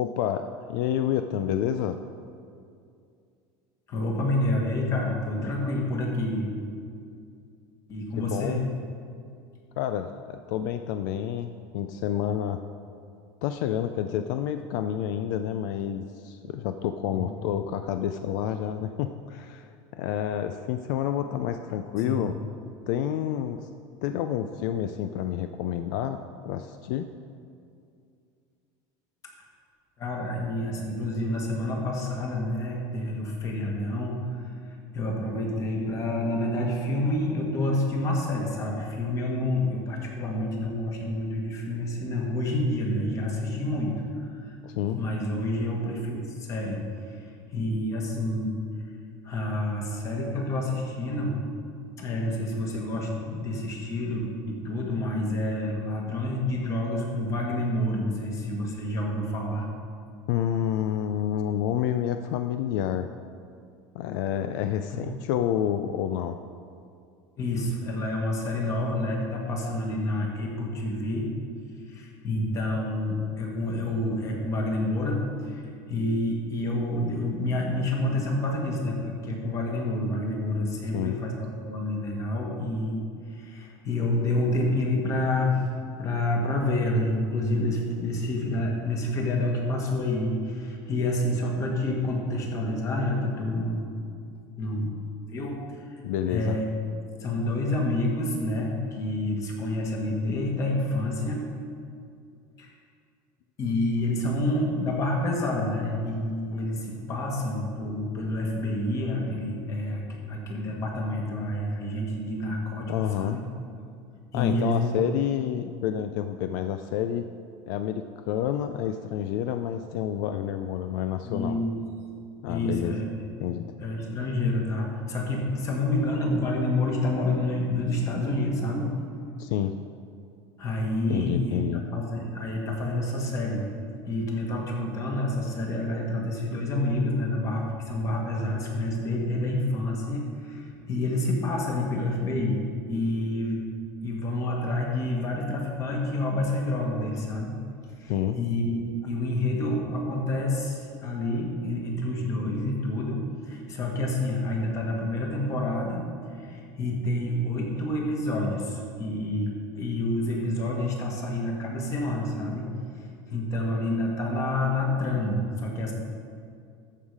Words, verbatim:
Opa, e aí, o Ethan, beleza? Opa, Mineiro, e aí, cara? Tudo tranquilo por aqui. E com Que você? bom. Cara, tô bem também. Fim de semana tá chegando, quer dizer, tá no meio do caminho ainda, né? Mas eu já tô como? Tô com a cabeça lá já, né? É, esse fim de semana eu vou estar mais tranquilo. Sim. Tem... Teve algum filme, assim, pra me recomendar pra assistir? Cara, e assim, inclusive na semana passada, né, que teve ali o feriadão, eu aproveitei para, na verdade, filme, eu tô assistindo uma série, sabe? Filme eu não, eu particularmente não gosto muito de filme assim, não. Hoje em dia, né, já assisti muito, Sim. mas hoje eu prefiro série. E assim, a série que eu tô assistindo, é, não sei se você gosta desse estilo e tudo, mas é Ladrões de Drogas com Wagner Moura. Não sei se você já ouviu falar. Hum, o nome me é familiar. É, é recente ou, ou não? Isso, ela é uma série nova, né, que tá passando ali na Apple T V. Então, é com, é o, é com Wagner Moura. E, e eu, eu me, me chamou a atenção por causa disso, né? Que é com Wagner Moura. O Wagner Moura sempre Sim. faz um papel ali legal. E, e eu dei um tempinho ali pra, pra, pra ver ali, inclusive nesse, nesse, né, nesse feriadão que passou aí. E assim, só para te contextualizar, né, para tu não, não viu, Beleza. é, são dois amigos, né, que eles se conhecem ali desde a infância e eles são da barra pesada, né, e eles se passam por- pelo F B I, aquele, é, aque- aquele departamento lá inteligente de narcóticos, Aham. sabe? Ah, E então eles a vão. série, perdão interromper, mas a série é americana, é estrangeira, mas tem o Wagner Moura, não é nacional. Isso, Ah, isso beleza. é, Entendido. é estrangeiro, tá? Só que, se eu não me engano, o Wagner Moura está morando no- nos Estados Unidos, sabe? Sim, entendi, Aí ele tá entendi. fazendo, aí ele tá fazendo essa série. E que nem eu tava te contando, essa série ela retrata esses dois amigos, né, da barra, que são barra pesada, se conhecem desde, desde a infância, e eles se passam ali pelo F B I e, e vão atrás de vários traficantes e roubam essas drogas deles, sabe? Sim, E, e o enredo acontece ali en- entre os dois e tudo. Só que assim, ainda tá na primeira temporada e tem oito episódios. E, e os episódios estão saindo a cada semana, sabe? Então ali ainda tá na, na trama. Só que as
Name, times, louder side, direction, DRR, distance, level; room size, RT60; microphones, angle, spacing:
voice 1, 0.0-2.0 8.2-8.6 9.7-12.6 13.4-22.4 22.9-23.7 24.0-27.1 44.6-45.0 60.3-63.1 63.9-66.4 80.9-81.2 96.0-96.6 112.9-113.4 114.3-117.2 117.7-121.6 122.4-123.0 123.4-123.6 129.4-129.8 131.1-131.9 148.1-148.4, left 10 dB, 75° left, 8 dB, 0.4 m, -29 dB
voice 2, 3.9-6.7 7.9-8.6 17.1-17.3 22.0-22.2 30.0-34.5 34.9-44.6 45.0-47.2 47.5-48.6 49.2-51.4 52.0-59.7 64.9-65.0 67.4-71.3 71.9-75.6 75.9-83.0 83.3-85.6 86.0-93.9 94.6-94.9 95.3-95.9 96.3-96.7 97.2-101.4 102.6-102.7 103.6-113.4 114.3-115.1 121.2-121.7 122.5-123.4 123.8-128.9 130.6-133.7 134.1-142.6 142.9-143.6 144.0-147.6 148.0-156.1 156.3-162.7 163.3-165.9, left 1 dB, 30° left, 0 dB, 1.6 m, -28 dB
13.5 x 5.6 x 4.9 m, 2.4 s
cardioid pair, 155°, 11 cm